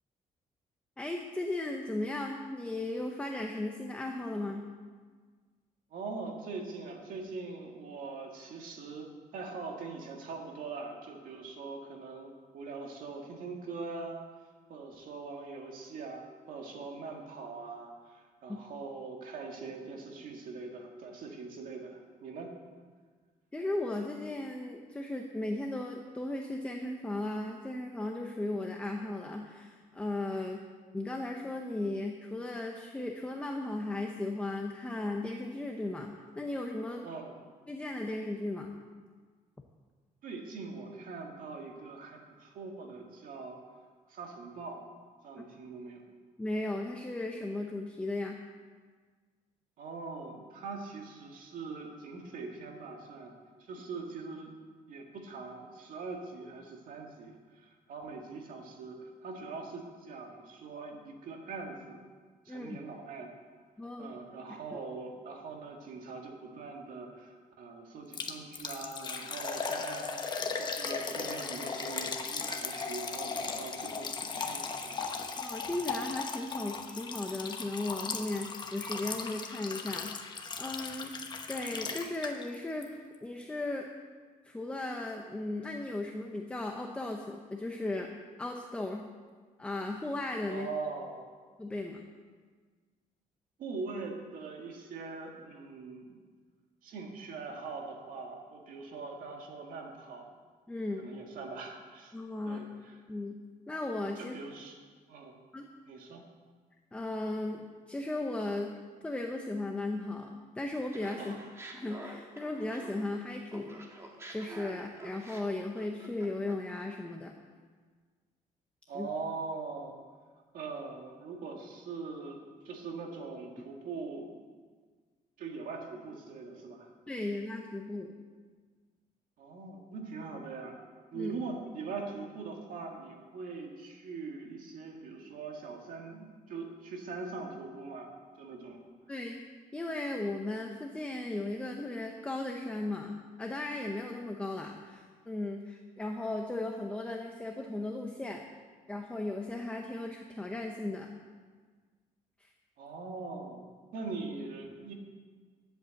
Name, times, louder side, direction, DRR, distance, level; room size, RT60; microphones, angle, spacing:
voice 1, 1.0-4.7 23.5-30.6 30.9-37.0 37.7-38.7 46.4-48.4 62.5-62.8 63.8-64.2 64.5-64.8 75.4-83.9 84.4-88.1 88.4-89.0 89.6-90.7 91.6-92.1 100.7-101.0 102.1-102.6 103.1-103.4 103.7-104.3 105.5-105.7 106.9-108.7 109.0-111.4 111.7-113.8 114.3-117.3 118.9-119.1 127.1-128.2 131.1-131.3 139.1-139.4 139.7-148.5 148.9-151.1 152.4-152.5, left 2 dB, 10° left, 2 dB, 0.7 m, -36 dB
voice 2, 5.9-14.2 14.7-22.5 37.0-37.3 40.2-43.6 44.1-44.8 45.2-46.0 49.8-53.3 53.6-54.5 54.9-62.0 62.5-63.3 64.0-70.2 70.6-75.0 90.5-91.4 93.6-96.1 96.8-100.3 101.0-102.1 102.5-103.0 104.2-104.8 105.1-105.4 105.9-106.2 111.2-111.4 118.9-120.0 120.5-122.4 122.6-124.4 125.4-126.9 129.4-130.8 131.1-138.1 138.4-138.8 152.8-154.9, right 4 dB, 75° right, 2 dB, 1.9 m, -42 dB
Liquid, 68.1-82.5 82.8-82.9 83.4-83.5, left 5 dB, 30° left, 0.9 m, -37 dB
Laughter, 110.9-113.2 113.5-116.7, right 1 dB, 20° right, 1.4 m, -48 dB
11.0 x 7.9 x 7.7 m, 1.5 s
cardioid pair, 160°, 14 cm